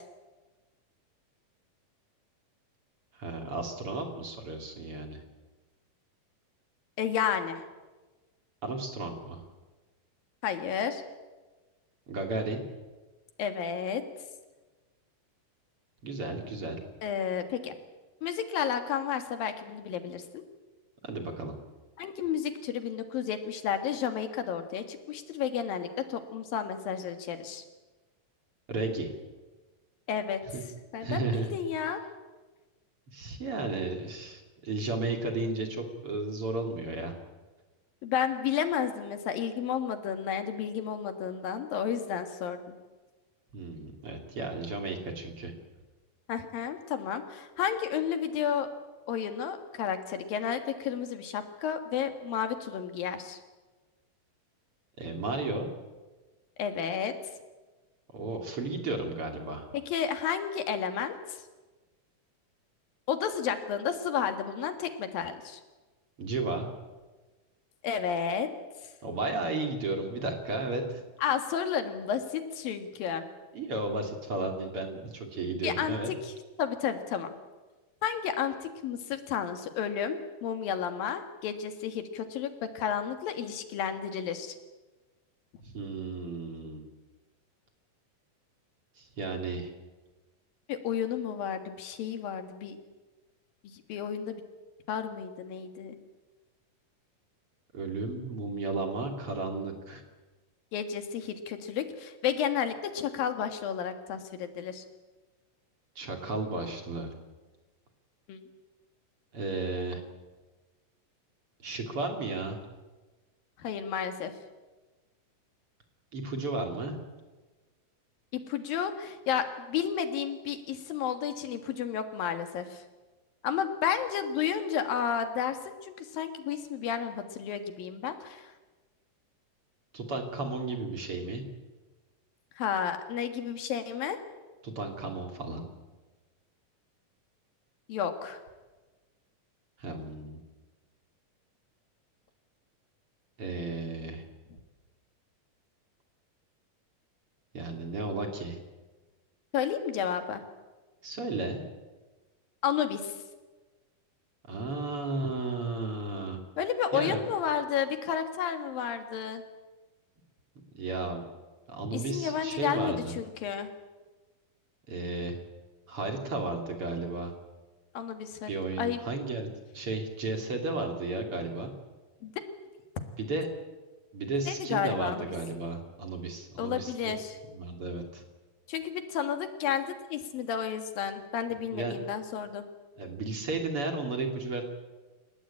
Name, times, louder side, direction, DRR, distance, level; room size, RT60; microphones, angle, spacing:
voice 1, 3.1-5.2 8.6-9.4 12.1-12.6 16.0-16.8 21.0-21.6 28.7-29.1 30.5-30.6 31.0-31.5 33.1-37.1 43.5-45.5 55.0-55.7 58.1-59.7 66.2-66.7 69.0-71.0 73.5-76.1 85.6-86.8 89.0-89.7 97.7-100.0 106.0-107.1 109.3-110.0 111.6-112.6 116.1-117.0 129.9-131.4 134.6-135.7 139.8-140.4 143.4-144.2 147.5-148.6 151.0-151.6 154.5-156.4 156.9-157.2 160.7-161.2 161.7-163.1 164.9-165.4 165.9-167.3 168.5-169.5 169.7-171.7 173.2-173.5 174.1-177.1 177.5-178.2 181.7-182.0 183.0-184.6, right 3 dB, 40° right, 4 dB, 3.7 m, -33 dB
voice 2, 7.0-7.6 10.4-11.0 13.4-14.0 17.0-17.8 18.2-20.4 22.0-27.6 30.1-30.4 30.9-31.2 31.5-32.0 38.0-42.8 46.3-48.7 49.1-53.4 56.6-57.1 59.9-61.4 63.1-65.6 67.8-68.5 71.2-73.3 75.6-76.3 76.6-77.3 78.0-84.6 90.7-92.8 93.6-94.4 94.9-96.0 100.7-104.9 108.3-108.4 113.6-114.3 118.3-122.8 123.4-128.5 132.6-134.2 137.9-138.4 149.5-150.4 152.6-153.1 156.6-159.4 161.9-163.7 168.0-168.5 168.8-169.0 172.2-172.3 174.5-175.3 176.6-177.4 178.7-182.6, left 8 dB, 80° left, 8 dB, 3.5 m, -32 dB
29.0 x 16.5 x 8.7 m, 1.2 s
omnidirectional pair, 4.0 m